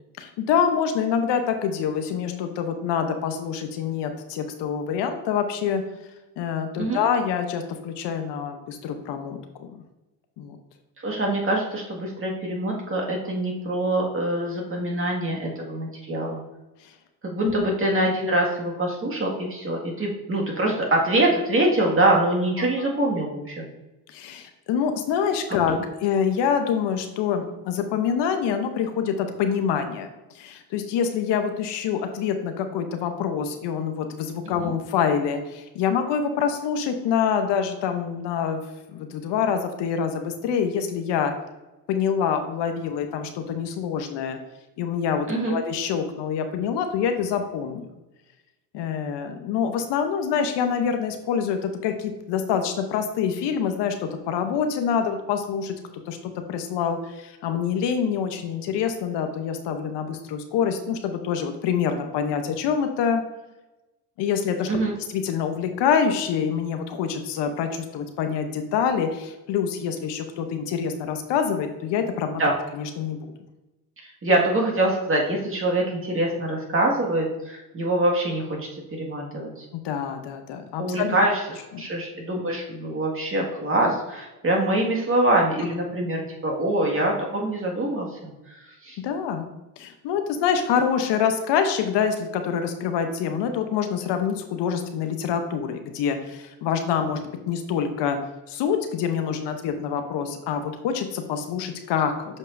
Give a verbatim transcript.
Да, можно, иногда я так и делаю. Если мне что-то вот надо послушать и нет текстового варианта вообще, э, то Мгм. да, я часто включаю на быструю промотку. Вот. Слушай, а мне кажется, что быстрая перемотка- это не про, э, запоминание этого материала. Как будто бы ты на один раз его послушал и всё. И ты, ну, ты просто ответ ответил, да, но ничего не запомнил вообще. Ну, знаешь как, Потом. э, я думаю, что запоминание, оно приходит от понимания. То есть если я вот ищу ответ на какой-то вопрос, и он вот в Мгм. звуковом файле, я могу его прослушать на даже там на в вот в два раза, в три раза быстрее. Если я поняла, уловила, и там что-то несложное, и у меня вот в Мгм. голове щелкнуло, я поняла, то я это запомню. Э, но в основном, знаешь, я, наверное, использую это какие-то достаточно простые фильмы. Знаешь, что-то по работе надо вот послушать, кто-то что-то прислал, а мне лень, не очень интересно, да, то я ставлю на быструю скорость, ну, чтобы тоже вот примерно понять, о чём это. И если это что-то Мгм. действительно увлекающее, и мне вот хочется прочувствовать, понять детали, плюс если еще кто-то интересно рассказывает, то я это Да. проматывать, конечно, не буду. Я только хотела сказать, если человек интересно рассказывает, его вообще не хочется перематывать. Да, да, да, абсолютно Увлекаешься, точно. слушаешь и думаешь: "Ну, вообще класс, прям моими словами". Или, например, типа: "О, я о таком не задумался". Да. Ну, это, знаешь, хороший рассказчик, да, если который раскрывает тему, но это вот можно сравнить с художественной литературой, где важна, может быть, не столько суть, где мне нужен ответ на вопрос, а вот хочется послушать, как вот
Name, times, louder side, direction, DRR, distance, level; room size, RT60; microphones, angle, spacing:
voice 1, 0.2-5.8 6.4-9.8 10.4-10.6 16.8-16.9 17.4-17.5 22.8-22.9 24.1-30.1 30.3-38.6 38.9-41.3 41.9-44.4 44.8-47.9 48.7-55.7 56.1-63.2 64.2-64.8 65.1-72.4 72.7-73.3 79.7-81.2 81.7-81.8 89.0-89.5 89.8-97.2 97.5-98.2 98.5-102.4, left 7 dB, 60° left, 7 dB, 0.9 m, -26 dB
voice 2, 11.0-16.4 17.2-23.7 25.7-25.8 34.6-34.7 45.3-45.6 64.7-64.9 72.4-72.5 74.2-79.5 80.8-88.3 88.8-89.0, right 1 dB, 25° right, -1 dB, 1.9 m, -24 dB
7.3 x 5.4 x 2.6 m, 1.0 s
supercardioid pair, 75°, 47 cm